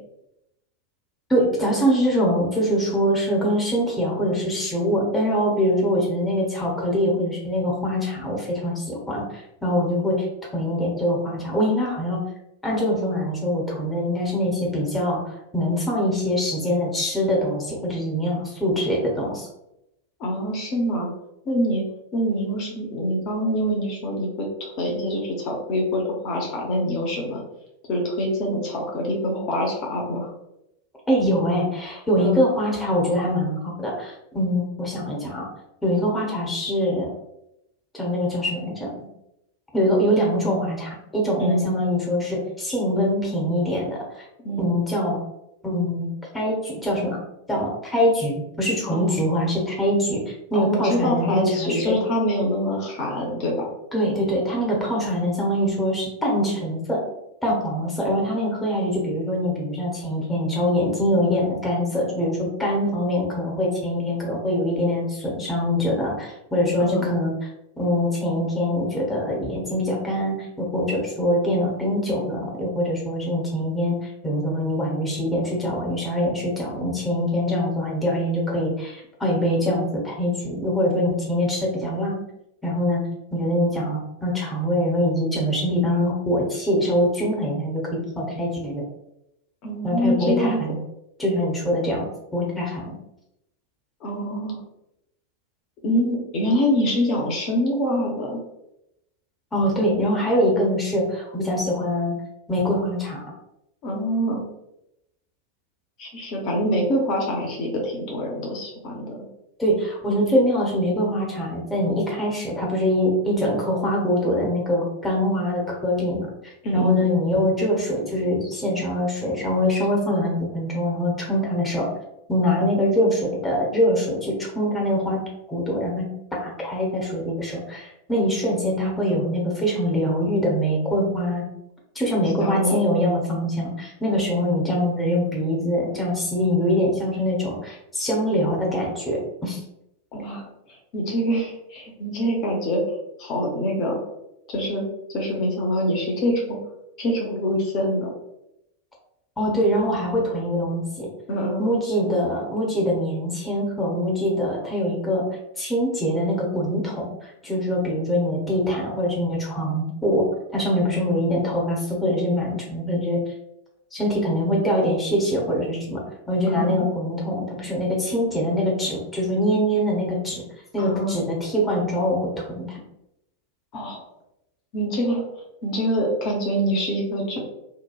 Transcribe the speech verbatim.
对，比较像是这种，就是说是跟身体啊，或者是食物。但是我比如说，我觉得那个巧克力或者是那个花茶，我非常喜欢，然后我就会囤一点这个花茶。我应该好像按这个说法来说，我囤的应该是那些比较能放一些时间的吃的东西，或者是营养素之类的东西。啊，是吗？那你那你有什么？你刚因为你说你会囤一些就是巧克力或者花茶，那你有什么就是推荐的巧克力跟花茶吗？哎，有哎，有一个花茶，我觉得还蛮好的。嗯，我想一下啊，有一个花茶是叫那个叫什么来着？有一个有两种花茶，一种呢相当于说是性温平一点的，嗯嗯，叫嗯胎菊，叫什么？叫胎菊，不是纯菊花，是胎菊。那哦，个我知道泡出来的那个茶胎菊，就是水，它没有那么寒，对吧？对对对，它那个泡出来的相当于说是淡橙色、淡黄色，然后它那个喝下去，就比如说你，比如像前一天你稍微眼睛有一点的干涩，就比如说肝方面可能会前一天可能会有一点点损伤，你觉得，或者说是可嗯能，嗯，前一天你觉得眼睛比较干，又或者说电脑盯久了，又或者说是你前一天，比如说你晚于十一点睡觉，晚于十二点睡觉，你前一天这样子的话，你第二天就可以泡一杯这样子的胎菊，又或者说你前一天吃的比较辣。然后呢，你觉得你想让肠胃，然后以及整个身体当中火气稍微均衡一下，就可以泡开局，然后它又哦，不会太寒，这样子。就像你说的这样子，不会太寒。哦，嗯，原来你是养生挂的。哦，对，然后还有一个呢是我比较喜欢玫瑰花茶，嗯，是是，反正玫瑰花茶还是一个挺多人都喜欢的。对，我觉得最妙的是玫瑰花茶，在你一开始，它不是一一整颗花骨朵的那个干花的颗粒嘛，然后呢，嗯你用热水，就是现烧的水，稍微稍微放凉几分钟，然后冲它的时候，你拿那个热水的热水去冲它那个花骨朵，让它打开在水里的时候，那一瞬间它会有那个非常疗愈的玫瑰花，就像玫瑰花精油一样的芳香。那个时候你这样子用鼻子这样吸，有一点像是那种香疗的感觉。哇，你这个你这个感觉好那个，就是就是没想到你是这种这种路线的。哦，对，然后我还会囤一个东西嗯嗯，MUJI 的 MUJI 的棉签和 MUJI 的，它有一个清洁的那个滚筒，就是说，比如说你的地毯或者是你的床铺，它上面不是会有一点头发丝或者是螨虫，或者是身体肯定会掉一点屑屑或者是什么，然后就拿那个嗯滚筒，它不是有那个清洁的那个纸，就是说黏黏的那个纸，那个纸的替换装，我会囤它。哦，你这个你这个感觉你是一个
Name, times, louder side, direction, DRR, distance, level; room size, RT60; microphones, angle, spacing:
voice 1, 1.3-10.3 10.5-12.2 12.6-19.5 31.1-35.5 35.8-37.1 37.9-39.0 39.7-44.0 44.6-45.2 45.6-47.2 47.5-52.0 53.9-57.0 57.4-67.3 67.8-74.0 74.2-82.2 82.6-83.0 83.3-88.8 89.8-90.8 91.2-92.1 92.3-92.9 99.5-102.1 102.5-103.2 109.6-116.3 116.7-121.9 122.3-125.2 125.5-126.1 126.3-131.4 131.9-139.6 149.4-151.1 151.6-155.2 155.6-157.1 157.4-163.2 163.9-170.4 170.7-172.7, equal, 10° left, -3 dB, 0.8 m, -23 dB
voice 2, 20.2-21.1 21.5-21.9 22.1-27.4 27.9-30.3 32.2-32.4 41.4-41.6 44.4-44.7 48.9-49.1 50.5-53.7 66.8-67.1 89.6-90.6 94.0-94.6 95.8-98.4 103.8-104.4 106.0-109.2 116.6-117.1 132.4-132.8 140.1-140.5 140.9-142.8 143.2-144.0 144.5-144.9 145.1-146.6 147.0-148.1 151.3-151.6 166.5-166.9 170.8-171.2 173.7-174.0 174.7-175.2 175.6-177.4, equal, 40° left, 0 dB, 0.8 m, -25 dB
2.9 x 2.2 x 2.3 m, 0.84 s
figure-of-eight pair, 90°, 0 cm